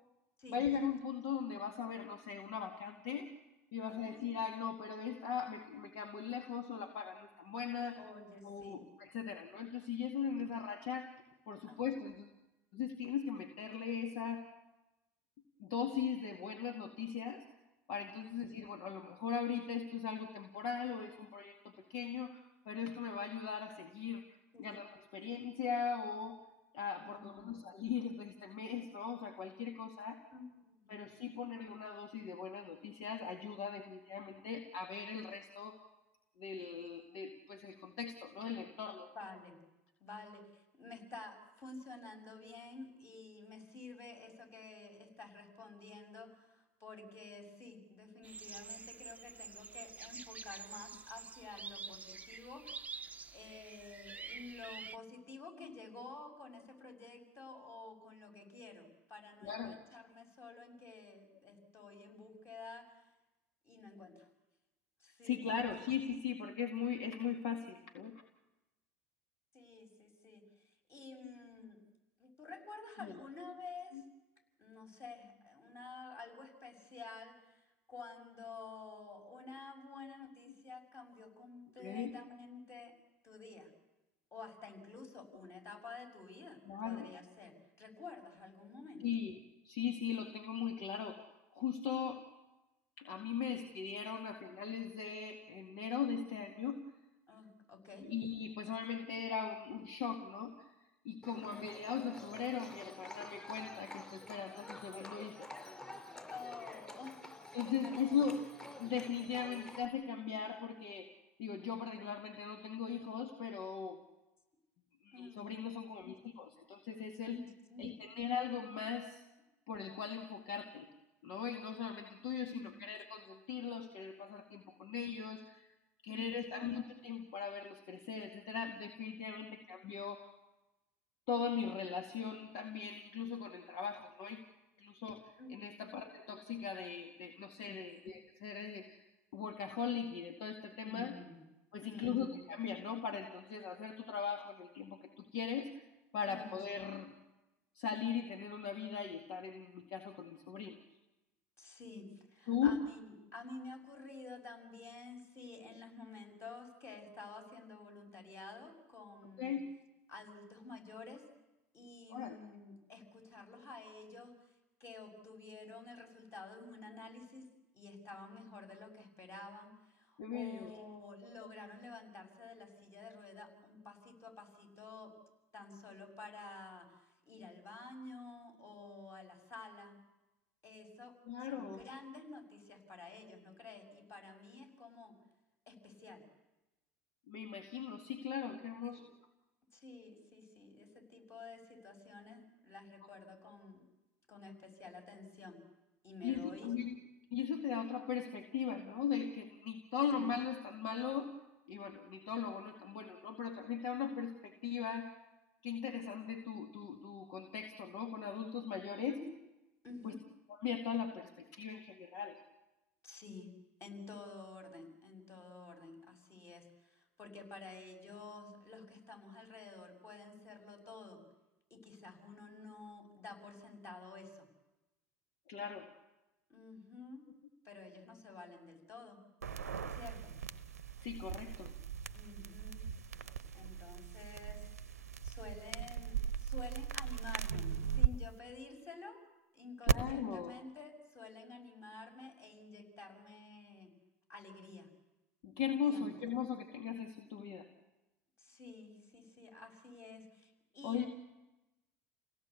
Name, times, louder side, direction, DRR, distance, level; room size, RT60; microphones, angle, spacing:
voice 1, 0.5-3.3 3.7-8.0 8.4-11.1 11.5-12.3 12.7-14.4 15.6-17.4 17.9-22.4 22.7-24.2 24.6-26.4 26.7-30.2 30.9-35.8 36.4-39.1 55.6-55.7 59.4-59.8 65.2-68.2 71.2-71.7 73.0-73.2 73.9-74.0 79.9-80.1 81.8-82.2 86.7-87.1 89.0-89.3 89.6-91.2 91.5-92.2 93.0-96.8 98.0-100.6 101.0-105.5 107.5-108.4 108.8-111.1 111.4-114.0 115.0-117.4 117.8-119.2 119.7-120.9 121.2-125.7 126.0-130.3 131.3-134.4 134.8-135.2 135.5-139.0 139.3-141.2 141.7-145.8 146.1-147.1 147.7-150.8 152.5-152.8 159.4-159.7 162.1-162.4 170.2-170.7 181.3-181.8 187.3-189.1 196.2-197.0 197.3-201.3 201.7-205.1 205.6-209.2 210.0-210.2 210.5-212.4 225.5-225.9 231.0-231.7 239.8-240.5 245.4-247.7 250.8-251.1, left 8 dB, 65° left, 5 dB, 2.1 m, -39 dB
voice 2, 3.8-4.2 8.0-8.8 11.6-12.0 18.2-18.6 24.5-24.8 26.9-27.6 30.3-30.9 39.2-39.6 40.0-52.8 53.3-63.1 63.6-64.3 65.0-65.7 69.5-70.4 70.9-71.8 72.2-74.0 74.6-82.9 83.2-83.7 84.3-89.1 97.3-98.1 101.2-101.7 106.3-107.3 107.6-108.2 115.1-115.5 117.2-117.9 122.4-122.8 126.1-126.7 129.4-129.5 135.4-135.6 137.6-137.8 140.8-141.4 141.8-142.4 146.2-146.6 151.6-159.6 160.1-161.2 161.7-164.3 164.8-167.5 167.7-175.1 175.5-180.0 180.6-181.1 181.4-185.1 185.7-186.3 188.9-189.1 189.7-193.8 194.3-195.6 196.0-196.7 200.1-200.2 209.1-209.3 209.8-210.2 213.0-213.5 213.8-221.2 221.7-224.5 226.5-227.3 227.6-229.2 229.9-230.3 232.1-232.8 233.5-234.7 235.2-239.2 239.5-243.9 244.3-244.9 245.8-246.2 248.4-251.1, left 4 dB, 35° left, 3 dB, 6.9 m, -51 dB
sound 1, 48.2-55.0, right 5 dB, 20° right, 0.8 m, -48 dB
Livestock farm animals working animals, 101.2-109.9, left 2 dB, 10° left, 4.9 m, -50 dB
sound 2, 229.4-238.1 239.9-240.0, right 8 dB, 90° right, 0.8 m, -37 dB
29.5 x 17.0 x 8.4 m, 1.0 s
hypercardioid pair, 75°, 8 cm